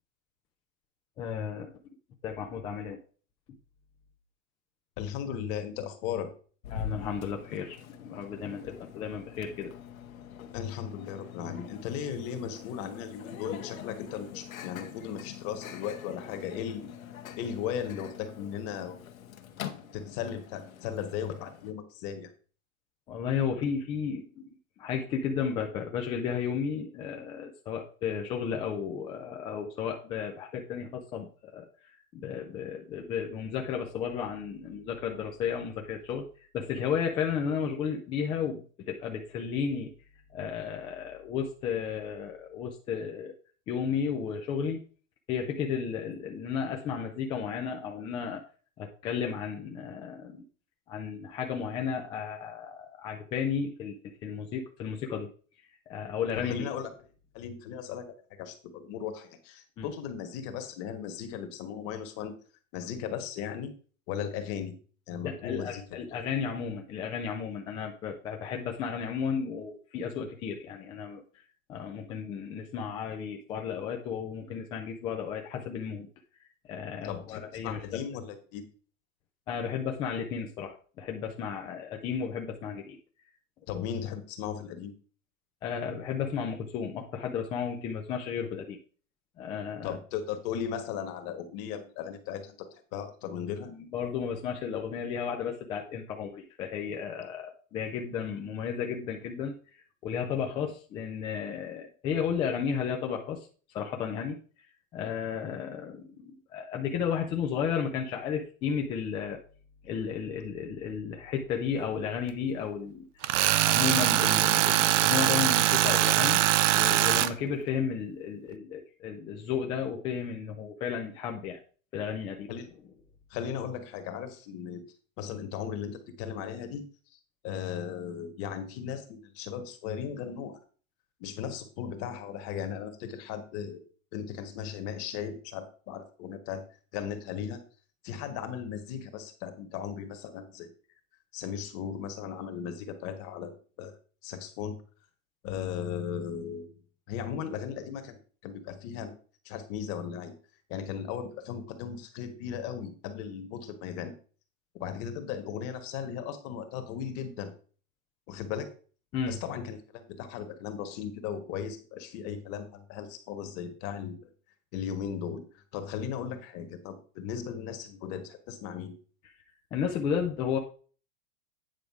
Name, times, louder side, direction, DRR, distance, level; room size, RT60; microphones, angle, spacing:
voice 1, 1.2-1.7 2.2-3.0 6.7-7.8 8.0-9.7 23.1-24.4 24.8-31.7 32.1-36.3 36.5-39.9 40.3-43.4 43.7-44.8 45.3-48.4 48.8-50.4 50.9-54.0 54.2-55.3 55.9-56.6 59.8-59.9 65.2-71.2 71.7-76.1 76.6-77.8 79.5-83.0 83.7-83.8 85.6-88.8 89.4-90.0 93.6-99.6 100.0-103.5 103.7-104.4 104.9-109.4 109.8-113.1 113.6-121.6 121.9-122.5 159.1-159.3 169.7-170.6, left 7 dB, 15° left, 2 dB, 0.4 m, -33 dB
voice 2, 5.0-6.3 8.6-8.7 10.5-16.9 17.4-19.0 19.9-22.3 56.3-56.9 57.3-62.3 62.7-63.7 64.1-64.7 65.1-65.8 77.0-78.6 83.7-84.9 89.8-93.7 122.5-122.7 123.3-124.8 125.2-126.8 127.1-130.6 131.2-133.8 134.1-136.6 136.9-137.6 138.0-140.7 141.3-143.9 144.2-144.8 145.4-146.7 147.1-149.2 149.4-150.3 150.7-154.1 154.7-157.5 158.3-158.7 159.3-164.3 164.7-168.9, left 8 dB, 35° left, 8 dB, 1.4 m, -37 dB
Microwave oven, 6.6-21.7, left 9 dB, 90° left, 1.3 m, -44 dB
Tools, 113.2-117.3, right 13 dB, 65° right, 0.7 m, -23 dB
9.4 x 4.9 x 4.7 m, 0.39 s
supercardioid pair, 150°, 41 cm